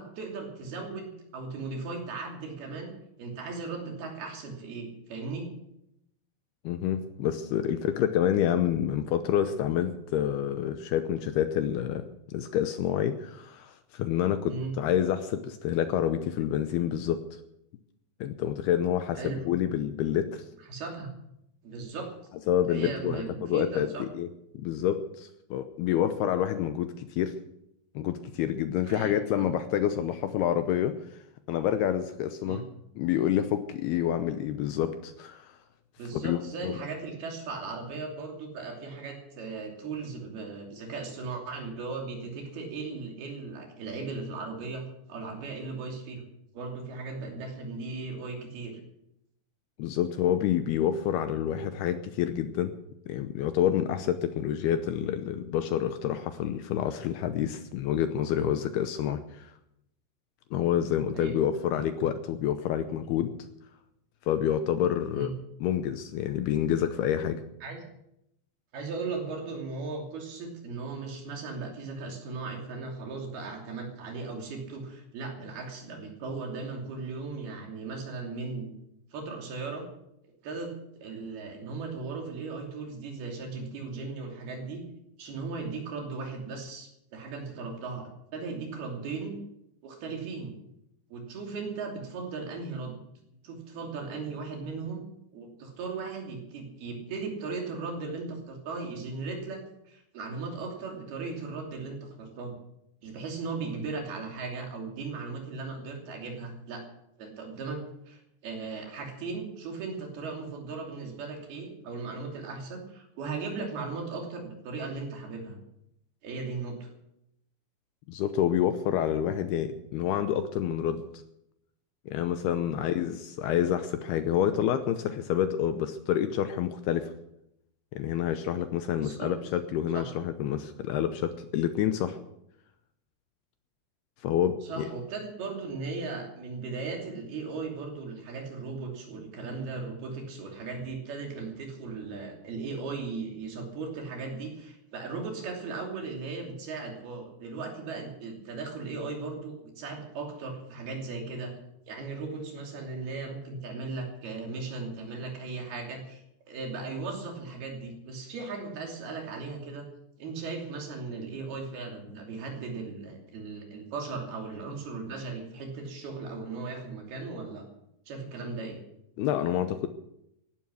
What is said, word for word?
تقدر تزود او تموديفاي تعدل كمان انت عايز الرد بتاعك احسن في ايه، فاهمني؟ مهم. بس الفكرة كمان يعني من من فترة استعملت آه، شات من شتات ال- الذكاء الصناعي في إن أنا كنت امم. عايز أحسب استهلاك عربيتي في البنزين بالظبط. أنت متخيل إن هو حلو. حاسبهولي بال- باللتر؟ حسبها. بالظبط. حسبها فهي باللتر م- وهتاخد وقت مفيدة قد صح. إيه بالظبط. بيوفر على الواحد مجهود كتير، مجهود كتير جدا في حاجات حقيقي. لما بحتاج أصلحها في العربية. أنا برجع للذكاء الصناعي مم. بيقول لي أفك إيه وأعمل إيه بالظبط. بالظبط، زي فبيوفر. الحاجات الكشف على العربية برضو بقى في حاجات تولز بذكاء اصطناعي اللي هو بيديتكت ايه ال- إيه ال- العيب اللي في العربية، او العربية ايه اللي بايظ فيها. برضو في حاجات بقت داخلة من دي اي اي كتير. بالظبط هو بي بيوفر على الواحد حاجات كتير جدا. يعني يعتبر من أحسن التكنولوجيات اللي اللي البشر اخترعها في ال- في العصر الحديث من وجهة نظري هو الذكاء الصناعي. هو زي ما قلت لك حقيقي. بيوفر عليك وقت وبيوفر عليك مجهود، فبيعتبر مم. منجز يعني بينجزك في أي حاجة. عايز عايز اقول لك برضو ان هو قصة ان هو مش مثلا بقى فيه ذكاء اصطناعي فانا خلاص بقى اعتمدت عليه او سبته. لا بالعكس، ده بيتطور دايما كل يوم. يعني مثلا من فترة قصيرة ابتدت ال- ان هم يطوروا في الاي اي تولز دي زي شات جي بي تي وجيمني والحاجات دي. مش ان هو يديك رد واحد بس لحاجة انت طلبتها، ابتدى يديك ردين مختلفين، وتشوف انت بتفضل انهي رد. تشوف تفضل انهي واحد منهم، وبتختار واحد يبتدي, يبتدي بطريقة الرد اللي انت اخترتها يجنريت لك معلومات اكتر بطريقة الرد اللي انت اخترتها. مش بحيث ان هو بيجبرك على حاجة او دي المعلومات اللي انا قدرت اجيبها، لا. ده انت قدامك آه، حاجتين، شوف انت الطريقة المفضلة بالنسبة لك ايه او المعلومات الاحسن، وهجيب لك معلومات اكتر بالطريقة اللي انت حاببها. هي دي النقطة. بالظبط هو بيوفر على الواحد يعني إن هو عنده أكتر من رد. يعني مثلا مم. عايز عايز أحسب حاجة هو يطلع لك نفس الحسابات اه بس بطريقة شرح مختلفة. يعني هنا هيشرح لك مثلا المسألة بالظبط. بشكل وهنا صح. هيشرح لك المسألة بشكل الاتنين صح. فهو صح. يعني وابتدت برضو ان هي من بدايات الاي اي برضو الحاجات الروبوتس والكلام ده، الروبوتكس والحاجات دي ابتدت لما تدخل الاي اي يسبورت الحاجات دي. بقى الروبوتس كانت في الاول اللي هي بتساعد، اه دلوقتي بقت بتدخل الاي اي برضو بتساعد اكتر في حاجات زي كده. يعني الروبوتس مثلا اللي هي ممكن تعمل لك ميشن، تعمل لك اي حاجة، آه، بقى يوظف الحاجات دي. بس في حاجة كنت عايز اسألك عليها كده، انت شايف مثلا ان الاي اي فعلا بقى بيهدد ال- البشر او العنصر البشري في حتة الشغل او ان هو ياخد مكانه، ولا شايف الكلام ده ايه؟ لا انا ما اعتقد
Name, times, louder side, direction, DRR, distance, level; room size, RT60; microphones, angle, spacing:
voice 1, 0.0-5.5 14.5-14.8 19.2-19.4 20.7-21.1 21.6-22.1 22.7-24.0 28.9-29.5 32.4-32.6 36.0-46.2 46.5-48.8 61.1-61.4 65.1-65.3 67.6-67.8 68.7-78.7 79.1-79.9 80.4-84.8 85.2-89.4 89.8-90.5 91.1-93.0 93.4-95.1 95.3-102.6 103.0-106.9 107.2-115.6 116.2-116.9 122.7-122.9 129.0-129.3 129.9-130.1 134.6-151.5 151.9-159.9 160.2-167.6 168.1-168.8, right 4 dB, 60° right, 1 dB, 4.6 m, -37 dB
voice 2, 6.6-17.2 18.2-20.4 22.5-24.3 24.5-27.3 28.0-31.0 31.5-32.6 33.0-35.5 36.2-36.7 49.8-52.7 53.1-59.5 60.5-63.3 64.3-65.3 65.6-67.4 118.1-121.0 122.1-127.1 127.9-132.2 134.2-134.8 169.2-169.9, left 10 dB, 80° left, 9 dB, 2.5 m, -28 dB
17.0 x 11.5 x 6.4 m, 0.79 s
omnidirectional pair, 5.1 m